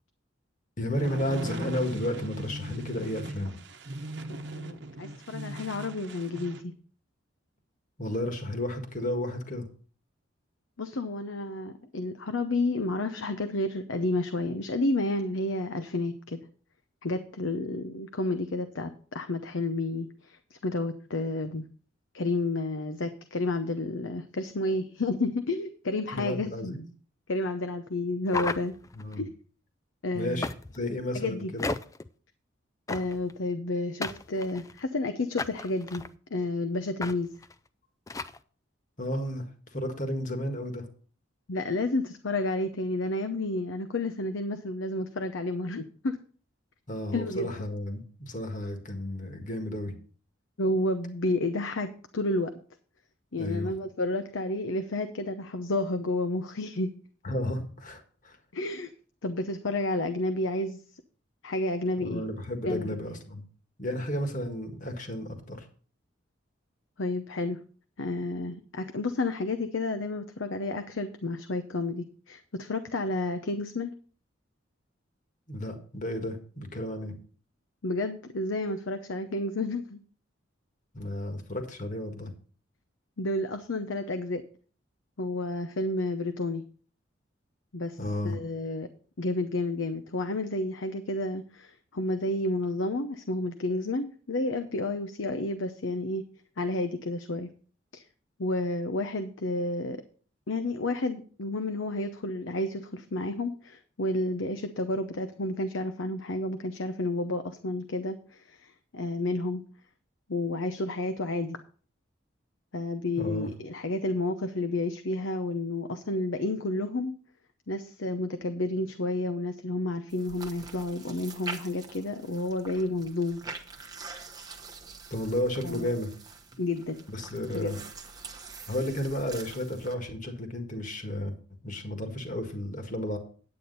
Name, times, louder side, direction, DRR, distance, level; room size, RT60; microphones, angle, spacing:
voice 1, 0.8-3.5 8.0-9.7 26.1-26.8 28.9-29.2 30.1-30.5 30.7-31.7 39.0-39.5 39.7-40.8 46.9-49.9 53.4-53.7 57.2-58.4 62.0-63.4 63.8-65.7 75.5-77.1 80.9-82.3 88.0-88.4 113.2-113.5 125.1-126.1 127.1-127.8 128.7-131.4 131.6-133.2, left 1 dB, 40° left, 5 dB, 1.7 m, -32 dB
sound 1, 0.9-6.6, right 1 dB, 60° right, 1.0 m, -39 dB
voice 2, 4.3-6.8 10.8-16.5 17.0-21.7 22.1-26.7 27.3-28.7 29.2-29.3 30.0-30.5 31.1-31.5 32.9-37.3 41.5-46.2 47.1-47.5 50.6-52.5 53.3-56.9 58.5-58.9 59.2-60.8 61.4-62.2 62.7-63.2 67.0-67.6 68.0-73.9 77.8-80.0 83.2-84.4 85.2-86.6 87.7-88.0 88.2-88.9 89.2-96.2 96.6-97.5 97.9-98.0 98.4-100.0 100.5-109.6 110.3-111.6 112.7-117.1 117.7-123.4 125.6-125.9 126.6-127.0 127.5-127.8, left 2 dB, 80° left, 8 dB, 0.8 m, -31 dB
sound 2, 28.3-29.2 30.4-30.9 31.6-32.1 32.9-33.3 34.0-34.8 35.4-36.1 37.0-37.1 37.4-37.5 38.1-38.4, left 3 dB, 15° left, 0.3 m, -34 dB
sound 3, 120.1-129.9, right 4 dB, 20° right, 0.9 m, -44 dB
9.7 x 8.6 x 4.0 m, 0.42 s
head